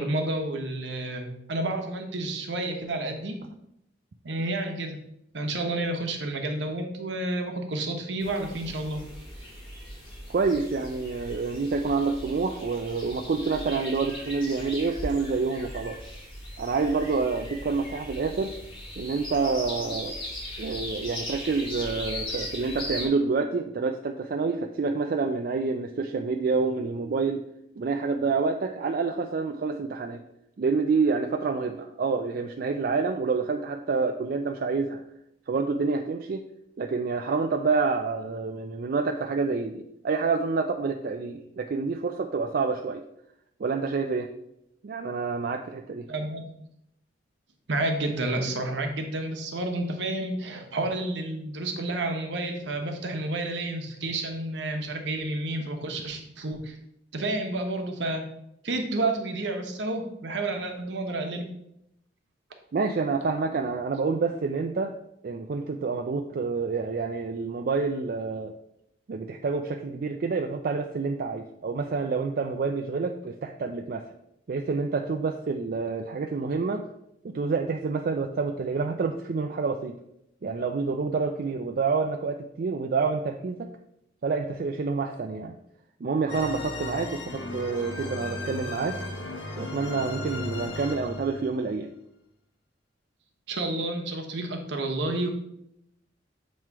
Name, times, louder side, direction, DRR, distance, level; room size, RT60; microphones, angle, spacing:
voice 1, 0.0-3.4 4.2-5.0 5.3-9.0 46.1-46.5 47.7-56.8 57.1-58.2 58.6-61.5 93.5-95.3, right 2 dB, 75° right, 4 dB, 1.0 m, -30 dB
sound 1, 8.2-23.1, left 1 dB, 30° left, 2.2 m, -39 dB
voice 2, 10.3-16.0 16.6-18.5 19.0-20.2 20.6-27.4 27.8-30.2 30.6-35.0 35.5-36.4 36.8-43.0 43.6-44.3 44.8-46.1 62.7-65.0 65.2-68.5 69.1-74.1 74.5-76.9 77.2-79.9 80.4-83.7 84.2-85.5 86.0-89.0 89.6-91.9, right 4 dB, 55° right, 3 dB, 0.4 m, -28 dB
sound 2, 86.3-91.5, left 2 dB, 80° left, 1.2 m, -35 dB
7.4 x 3.1 x 4.6 m, 0.78 s
head